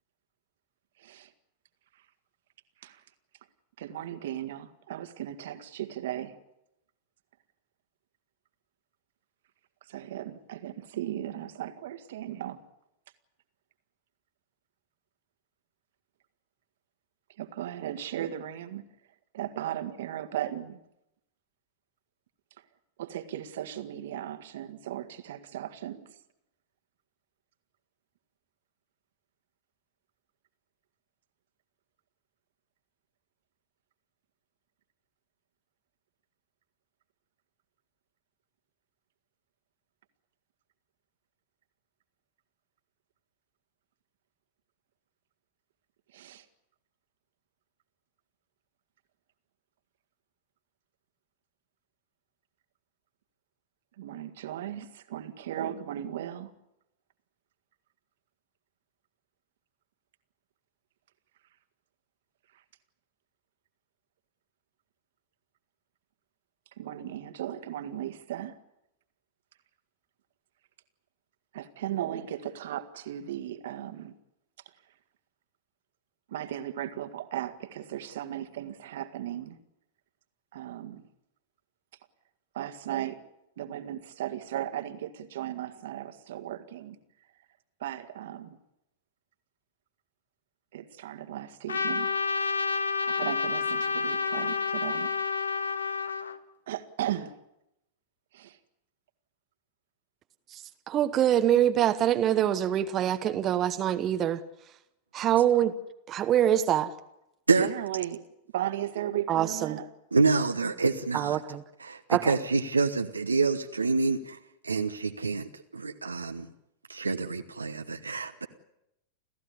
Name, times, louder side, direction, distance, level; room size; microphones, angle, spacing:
voice 1, 1.0-1.3 2.8-3.0 3.8-6.4 9.8-12.6 17.4-18.8 19.3-20.8 23.0-26.2 46.1-46.5 54.0-56.5 66.8-68.6 71.5-74.1 76.3-79.6 80.5-81.1 82.5-83.2 83.6-87.0 87.8-88.6 90.7-92.1 93.0-95.2 96.7-97.3 98.3-98.6 107.6-108.2 108.5-109.9, right 12 dB, 55° right, 1.8 m, -36 dB
Trumpet, 91.7-96.4, left 4 dB, 70° left, 1.2 m, -29 dB
voice 2, 100.9-104.4 105.1-105.8 106.1-106.9 109.3-109.8 111.1-111.6 112.1-112.3, right 11 dB, 30° right, 1.1 m, -25 dB
voice 3, 110.1-111.4 111.8-114.4 114.6-116.5 116.9-118.5, right 4 dB, 80° right, 1.1 m, -27 dB
30.0 x 14.5 x 9.9 m
figure-of-eight pair, 90°, 0 cm